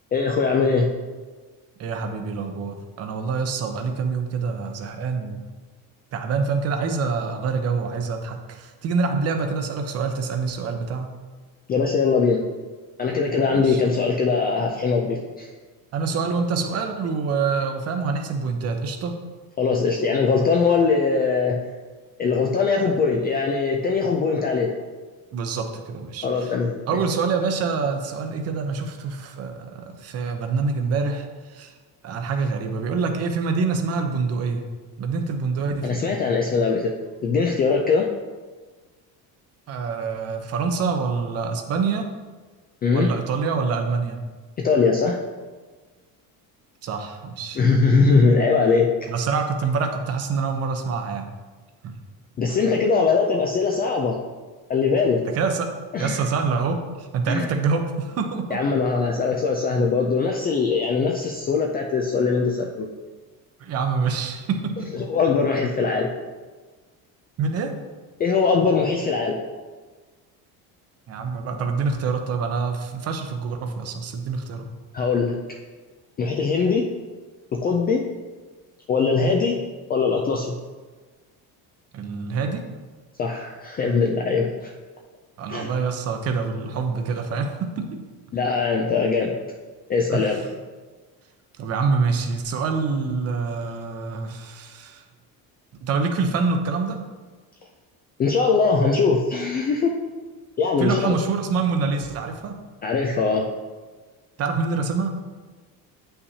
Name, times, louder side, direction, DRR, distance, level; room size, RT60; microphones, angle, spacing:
voice 1, 0.1-0.9 11.7-12.4 13.0-15.5 19.6-21.6 22.2-24.7 26.2-27.0 35.8-36.9 37.2-38.1 42.8-43.1 44.6-45.2 47.5-48.9 52.4-54.2 54.7-55.2 55.9-56.2 57.3-57.5 58.5-62.9 64.9-66.1 68.2-69.4 74.9-75.4 76.2-76.9 77.5-78.0 78.9-79.6 79.9-80.5 83.2-84.7 85.5-85.7 88.3-89.3 89.9-90.4 98.2-99.9 100.6-101.2 102.8-103.5, left 4 dB, 25° left, 1 dB, 0.3 m, -21 dB
voice 2, 1.8-5.4 6.1-11.1 13.5-13.8 15.9-19.1 25.3-26.5 26.9-31.7 32.0-34.6 35.0-36.1 39.7-42.1 42.9-44.2 46.8-47.6 49.1-51.3 51.8-52.0 55.3-55.7 56.0-58.6 63.6-64.7 67.4-67.7 71.1-74.7 81.9-82.6 85.4-87.8 90.1-90.4 91.6-95.0 95.8-97.0 100.8-102.5 104.4-105.1, right 4 dB, 40° right, 5 dB, 0.7 m, -26 dB
8.1 x 5.7 x 2.7 m, 1.4 s
cardioid pair, 160°, 39 cm